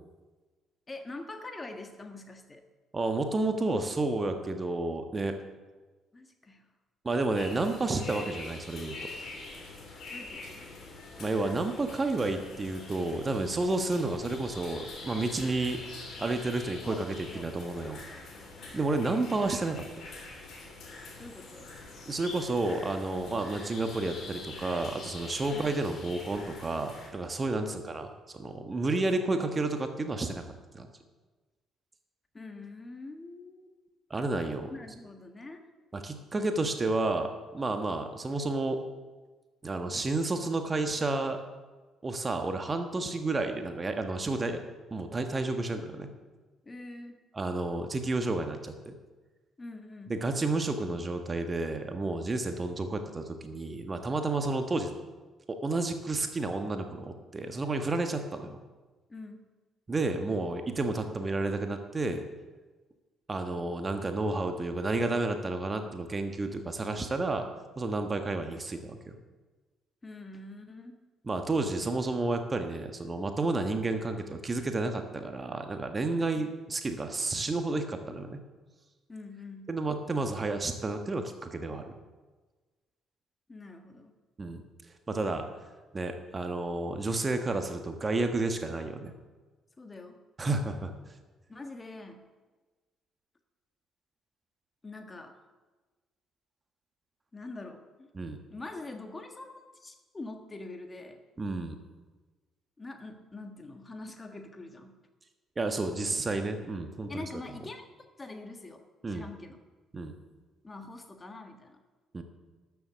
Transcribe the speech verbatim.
え、ナンパ界隈でした、もしかして。あ、もともとはそうやけど、ね。マジかよ。まあでもね、ナンパしてたわけじゃない、それで言うと。まあ要はナンパ界隈っていうと、多分想像するのがそれこそ、まあ道に歩いてる人に声かけてってんだと思うのよ。でも俺ナンパはしてなかった。それこそあの、まあ、マッチングアプリやったりとか、あとその紹介での合コンとか、なんかそういうなんつうんかな、その無理やり声かけるとかっていうのはしてなかったって感じ。うん。あれなんよ。なるほどね。まあ、きっかけとしては、まあまあ、そもそも、あの、新卒の会社をさ、俺半年ぐらいでなんかや、あの、仕事や、もう退退職しちゃうんだよね。えー、あの、適応障害になっちゃって。でガチ無職の状態でもう人生どん底やってた時に、まあ、たまたまその当時同じく好きな女の子がおってその子に振られちゃったのよ、うん、でもういても立ってもいられなくなってあのなんかノウハウというか何がダメだったのかなっていうのを研究というか探したらそのナンパ会話に行き着いたわけよ、うん、まあ当時そもそもやっぱりねそのまともな人間関係とか築けてなかったからなんか恋愛スキルが死ぬほど低かったのよね、うんうんっていうのもあってまず早知ったなっていうのがきっかけではある。なるほど。うん。まあただねあの女性からすると害悪でしかないよね。そうだよ。マジでなんかなんだろう。うん。マジでどこにそんな自信持ってるレベルで。うん。ななんていうの話しかけてくるじゃん。いやそう実際ね。うん。本当にえなんかまあイケメンだったら許すよ。知らんけど、うん、まあホストかなみたいな、うん、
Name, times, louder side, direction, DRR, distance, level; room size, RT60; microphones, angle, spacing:
voice 1, 0.9-2.6 6.1-6.7 10.1-10.7 16.8-17.0 17.3-18.3 21.2-21.7 27.6-27.8 32.3-33.8 34.6-35.7 46.6-47.2 49.6-50.2 59.1-59.5 70.0-71.0 79.1-79.8 83.5-84.2 89.8-90.2 91.5-92.3 94.8-95.4 97.3-98.1 98.5-101.2 102.8-105.0 107.1-107.8 108.2-109.6 110.6-111.8, left 2 dB, 25° left, 6 dB, 1.5 m, -44 dB
voice 2, 2.9-5.3 7.0-9.0 11.2-15.8 16.2-18.0 18.7-19.8 22.1-30.4 30.7-30.9 34.1-34.7 35.9-38.8 39.6-41.4 42.0-44.6 44.9-46.1 47.3-48.9 50.1-54.9 55.5-58.6 59.9-62.2 63.3-67.4 67.8-69.2 71.3-78.4 79.7-81.9 84.4-84.6 85.1-85.4 85.9-89.1 90.4-90.9 98.1-98.4 101.4-101.8 105.6-107.1 109.0-109.3 109.9-110.1 112.1-112.2, right 2 dB, 25° right, 6 dB, 1.4 m, -31 dB
sound 1, 7.3-27.1, left 3 dB, 50° left, 3.1 m, -44 dB
13.0 x 7.3 x 6.9 m, 1.3 s
figure-of-eight pair, 45°, 0 cm